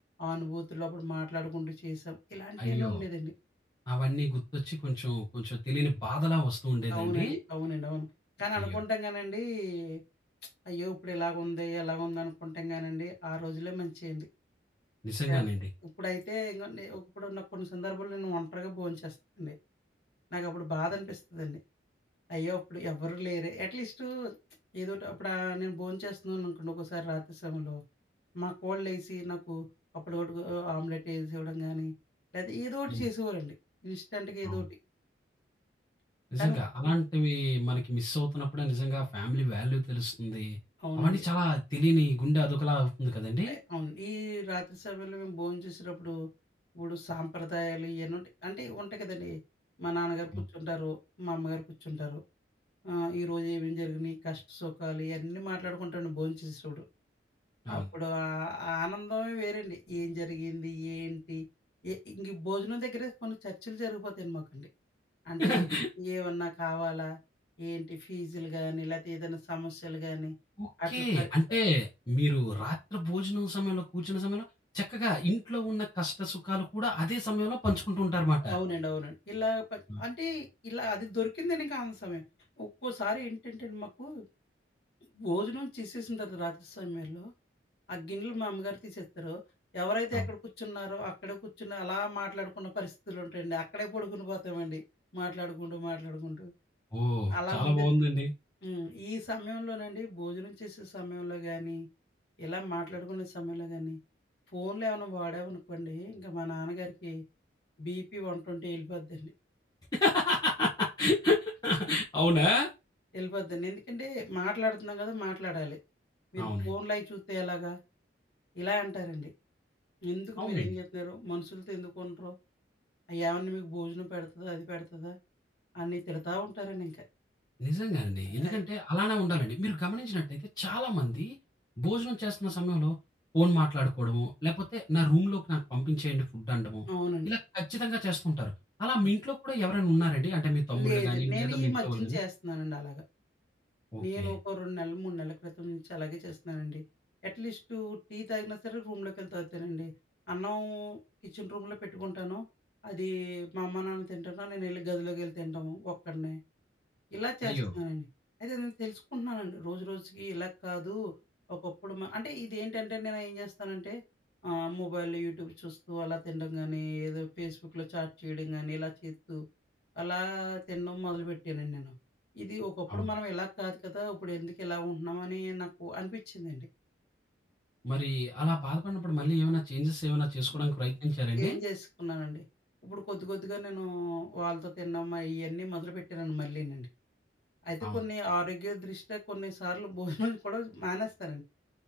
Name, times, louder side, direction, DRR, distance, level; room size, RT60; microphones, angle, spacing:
voice 1, 0.2-3.3 6.9-8.1 8.4-10.0 10.7-14.3 15.3-15.5 16.0-19.6 20.3-21.6 22.3-24.3 24.7-27.8 28.3-29.7 29.9-31.9 32.3-33.5 33.8-34.7 36.4-36.6 36.8-36.9 40.8-41.2 43.5-46.3 46.7-49.4 49.8-52.2 52.8-56.8 57.7-61.4 61.8-64.7 65.3-65.7 66.0-67.2 67.6-70.3 70.8-71.3 78.4-82.2 82.6-84.3 85.1-87.3 87.9-89.4 89.7-94.8 95.1-96.5 97.3-97.9 98.6-101.9 102.4-104.0 104.5-107.2 107.8-109.3 113.1-115.8 116.3-117.8 118.5-119.3 120.0-122.4 123.1-125.2 125.7-127.0 128.4-128.6 136.9-137.3 140.7-143.0 144.0-146.8 147.2-149.9 150.3-152.4 152.8-156.4 157.1-158.1 158.4-161.1 161.5-164.0 164.4-169.4 170.0-171.9 172.3-176.7 180.5-180.7 181.4-182.4 182.8-186.9 187.6-191.4, left 1 dB, 60° left, -3 dB, 1.9 m, -36 dB
voice 2, 2.6-3.0 3.9-7.4 8.6-8.8 15.0-15.7 32.9-33.0 34.4-34.7 36.3-40.6 41.0-43.6 50.3-50.4 57.6-57.9 65.4-65.9 70.6-74.4 74.7-78.6 79.9-80.0 90.1-90.3 96.9-98.3 109.9-112.7 116.4-116.7 120.4-120.7 127.6-131.3 131.8-132.9 133.3-136.9 137.2-138.5 138.8-142.2 143.9-144.3 157.4-157.7 172.9-173.1 177.8-181.6 187.8-188.0, left 1 dB, 20° left, -5 dB, 0.9 m, -30 dB
3.6 x 3.1 x 2.7 m, 0.26 s
head